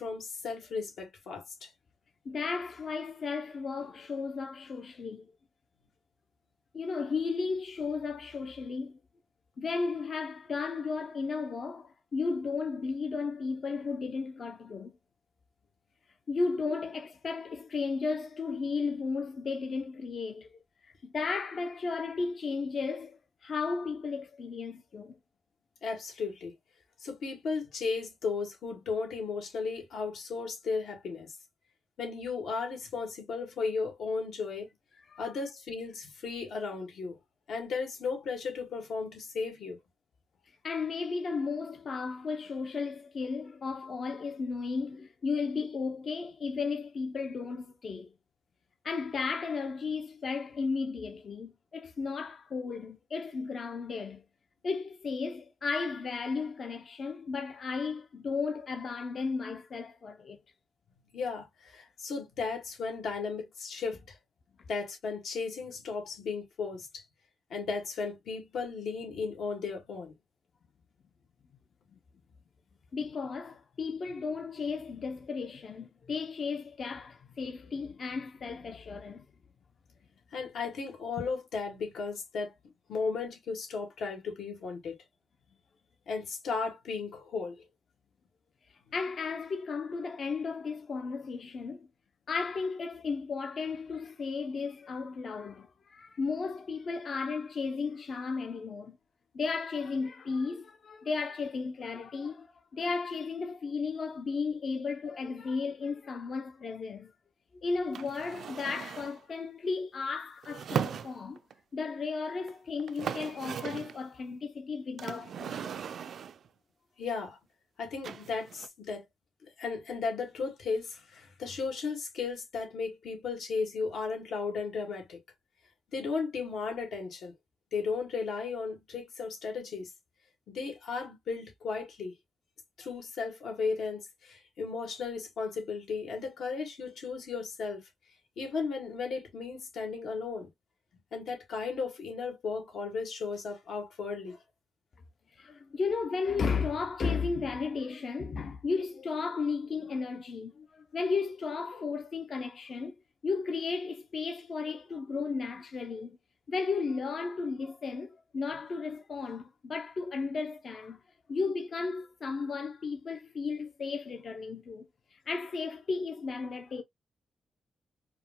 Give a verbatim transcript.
from self respect first. That's why self work shows up socially. You know, healing shows up socially. When you have done your inner work, you don't bleed on people who didn't cut you. You don't expect strangers to heal wounds they didn't create. That maturity changes how people experience you. Absolutely. So people chase those who don't emotionally outsource their happiness. When you are responsible for your own joy, others feels free around you and there is no pressure to perform to save you. And maybe the most powerful social skill of all is knowing you will be okay even if people don't stay. And that energy is felt immediately. It's not cold, it's grounded. It says, I value connection, but I don't abandon myself for it. Yeah. So that's when dynamics shift. That's when chasing stops being forced. And that's when people lean in on their own. Because people don't chase desperation, they chase depth, safety, and self assurance. And I think all of that because that moment you stop trying to be wanted and start being whole. And as we come to the end of this conversation, I think it's important to say this out loud. Most people aren't chasing charm anymore. They are chasing peace, they are chasing clarity, they are chasing the feeling of being able to exhale in someone's presence. In a world that constantly asks us to perform, the rarest thing you can offer is authenticity without pressure. Yeah, I think that's that, and and that the truth is, the social skills that make people chase you aren't loud and dramatic. They don't demand attention. They don't rely on tricks or strategies. They are built quietly through self-awareness, emotional responsibility, and the courage you choose yourself, even when, when it means standing alone. And that kind of inner work always shows up outwardly. You know, when you stop chasing validation, you stop leaking energy. When you stop forcing connection, you create space for it to grow naturally. When you learn to listen, not to respond, but to understand, you become someone people feel safe returning to. And safety is magnetic.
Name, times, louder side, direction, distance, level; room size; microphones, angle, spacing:
voice 1, 0.0-1.7 25.8-26.5 27.0-31.4 32.0-34.7 35.2-37.2 37.5-39.8 61.1-64.2 64.7-67.0 67.5-70.1 80.3-82.5 82.9-85.0 86.1-87.6 117.0-117.4 117.8-119.0 119.4-125.2 125.9-127.3 127.7-129.9 130.5-132.1 132.8-137.8 138.4-140.5 141.1-144.4, left 4 dB, 85° left, 1.9 m, -35 dB
voice 2, 2.3-5.3 6.7-9.0 9.6-14.9 16.3-20.5 20.8-25.2 35.1-35.3 40.6-48.1 48.8-54.2 54.6-60.4 72.9-79.2 88.7-91.9 92.3-99.0 99.3-107.1 107.6-111.4 111.7-115.8 145.4-153.0 153.2-156.2 156.5-161.0 161.3-166.8, left 4 dB, 50° left, 0.5 m, -34 dB
sound 1, 107.9-109.2 110.4-111.5 112.5-112.6 112.8-114.0 115.0-116.5 118.0-118.7, right 7 dB, 65° right, 0.4 m, -37 dB
4.7 x 2.1 x 3.5 m
wide cardioid pair, 140°, 0 cm